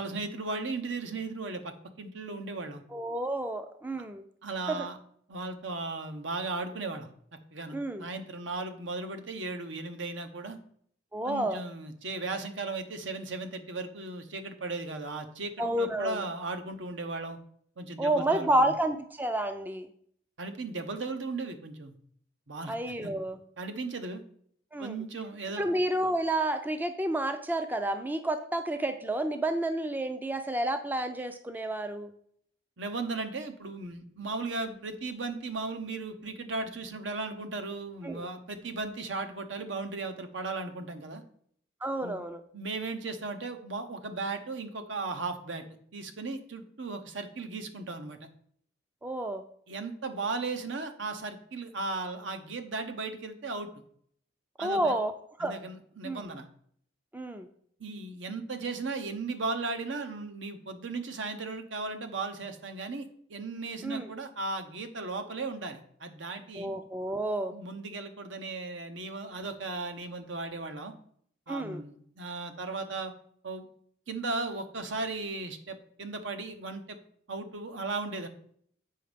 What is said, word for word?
వాళ్ళ స్నేహితులు వాళ్ళే, ఇంటి దగ్గర స్నేహితులు వాళ్ళే. పక్క పక్క ఇంట్లో ఉండేవాళ్ళం. ఓహ్! హ్మ్. అలా వాళ్ళతో బాగా ఆడుకునేవాళ్ళం చక్కగాను. హ్మ్. సాయంత్రం నాలుగు మొదలుపెడితే ఏడు, ఎనిమిది అయినా కూడా ఓహ్! కొంచెం చే వేసవికాలం అయితే ఏడు, ఏడున్నర వరకు చీకటి పడేది కాదు. ఆ చీకట్లో కూడా అవునవును. ఆడుకుంటూ ఉండేవాళ్ళం. కొంచెం ఓహ్! దెబ్బలు మరి తగులుతూ బాల్ కనిపిచ్చేదా అండి? కనిపి దెబ్బలు తగులుతూ ఉండేవి కొంచెం. బాగా అయ్యో! కనిపించదు. హ్మ్. కొంచెం ఏదో ఇప్పుడు మీరు ఇలా క్రికెట్‌ని మార్చారు కదా! మీ కొత్త క్రికెట్‌లో నిబంధనలేంటి? అసలెలా ప్లాన్ చేసుకునేవారు? నిబంధనంటే ఇప్పుడు మామూలుగా ప్రతి బంతి మామూలుగా మీరు క్రికెట్ ఆట చూసినప్పుడు ఎలా అనుకుంటారు? హ్మ్. ఆహ్, ప్రతి బంతి షాట్ కొట్టాలి, బౌండరీ అవతల పడాలనుకుంటాం కదా! హ్మ్. అవునవును. మేమేం చేస్తామంటే వ ఒక బ్యాటు, ఇంకొక హాఫ్ బ్యాట్ తీసుకొని చుట్టూ ఒక సర్కిల్ గీసుకుంటాం అనమాట. ఓహ్! ఎంత బాలేసినా ఆ సర్కిల్ ఆహ్, ఆ గీత దాటి బయటికెళ్తే ఔట్. అదొక ఓహ్! అదొక హ్మ్. నిబంధన. హ్మ్. ఈ ఎంత చేసినా, ఎన్ని బాల్లాడినా నీవు పొద్దున్నుంచి సాయంత్రం వరకు కావాలంటే బాల్స్ ఏస్తాం గానీ, ఎన్నేసినా హ్మ్. కూడా ఆ గీత లోపలే ఉండాలి. అది దాటి ఓహో! ముందుకెళ్ళకూడదనే నియమం అదొక నియమంతో ఆడేవాళ్ళం. ఆహ్, హ్మ్. హ్మ్. ఆహ్, తర్వాత ఓహ్, కింద ఒక్కసారి స్టెప్ కింద పడి ఒక స్టెప్ ఔటు అలా ఉండేది.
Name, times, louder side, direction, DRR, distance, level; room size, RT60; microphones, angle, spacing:
voice 1, 0.0-2.8 4.0-4.1 4.4-5.0 5.3-7.1 7.5-10.6 11.2-17.4 17.8-18.7 20.4-21.9 22.5-23.1 23.6-24.2 24.8-25.6 32.8-41.2 42.0-42.2 42.5-45.6 45.9-48.2 49.7-53.7 54.6-55.0 55.4-56.5 57.8-66.7 67.5-70.9 71.5-73.1 73.4-73.7 74.1-77.0 77.3-78.3, right 3 dB, 75° right, 7 dB, 1.0 m, -36 dB
voice 2, 2.9-4.2 4.7-4.9 7.7-8.1 11.1-11.6 15.6-16.2 18.0-19.9 22.7-23.4 24.7-25.0 25.6-32.1 38.0-38.2 41.8-42.4 49.0-49.4 54.6-55.1 55.4-55.6 56.0-56.3 57.1-57.5 63.8-64.1 66.6-67.5 71.5-71.8, right 1 dB, 10° right, 8 dB, 0.4 m, -30 dB
7.7 x 5.3 x 5.1 m, 0.63 s
head